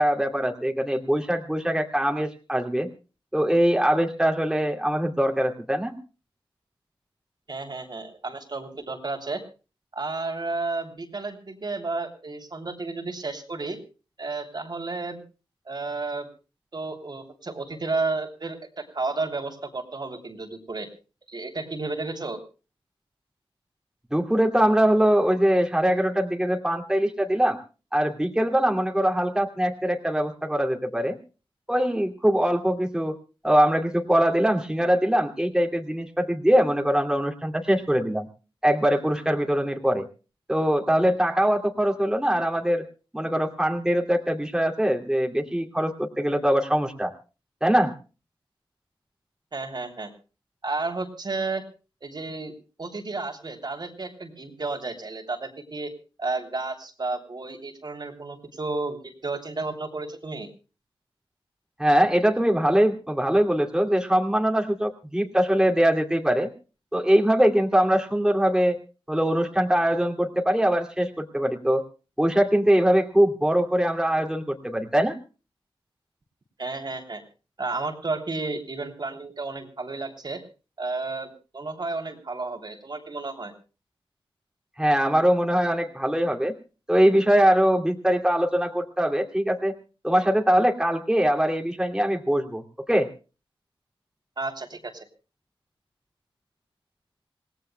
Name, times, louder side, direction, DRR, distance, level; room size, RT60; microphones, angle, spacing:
voice 1, 0.0-2.9 3.3-6.0 24.1-27.6 27.9-31.2 31.7-33.2 33.4-38.3 38.6-40.1 40.5-42.8 43.1-47.1 47.6-47.9 61.8-66.5 66.9-68.8 69.1-71.8 72.2-75.2 84.8-86.6 86.9-89.7 90.0-93.1, equal, 5° right, 1 dB, 2.5 m, -22 dB
voice 2, 7.5-9.4 9.9-13.8 14.2-15.2 15.7-16.3 16.7-20.9 21.3-22.4 49.5-50.1 50.6-51.6 52.0-52.5 52.8-55.9 56.2-60.5 76.6-77.2 77.6-80.4 80.8-83.5 94.4-95.1, right 3 dB, 50° right, 4 dB, 3.1 m, -32 dB
27.5 x 18.0 x 2.2 m, 0.34 s
wide cardioid pair, 75°, 10 cm